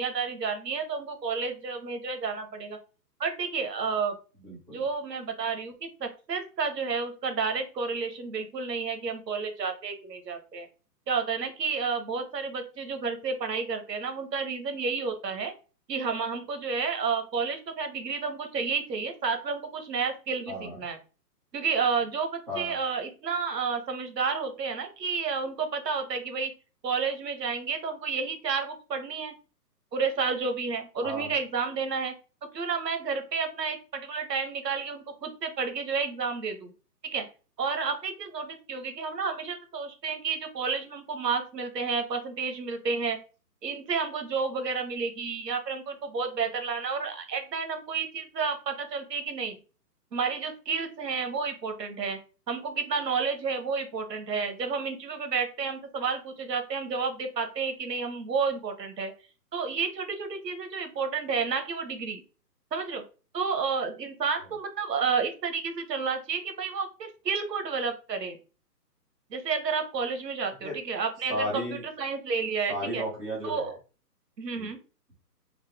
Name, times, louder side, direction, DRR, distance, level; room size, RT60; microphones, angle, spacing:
voice 1, 0.0-2.8 3.2-4.2 4.7-10.7 11.1-15.5 15.9-21.0 21.5-26.5 26.8-29.3 29.9-32.1 32.5-36.7 37.1-37.3 37.6-43.2 43.6-49.6 50.1-52.2 52.5-59.1 59.5-62.2 62.7-63.0 63.3-68.4 69.3-73.0 73.4-73.7 74.4-74.8, right 5 dB, 85° right, 6 dB, 1.1 m, -31 dB
voice 2, 4.4-4.8 20.5-20.8 22.5-22.7 31.0-31.3 70.6-70.7 71.3-71.8 72.7-73.5 74.5-74.7, equal, 5° right, -11 dB, 0.6 m, -33 dB
3.9 x 2.0 x 3.5 m, 0.35 s
hypercardioid pair, 155°, 48 cm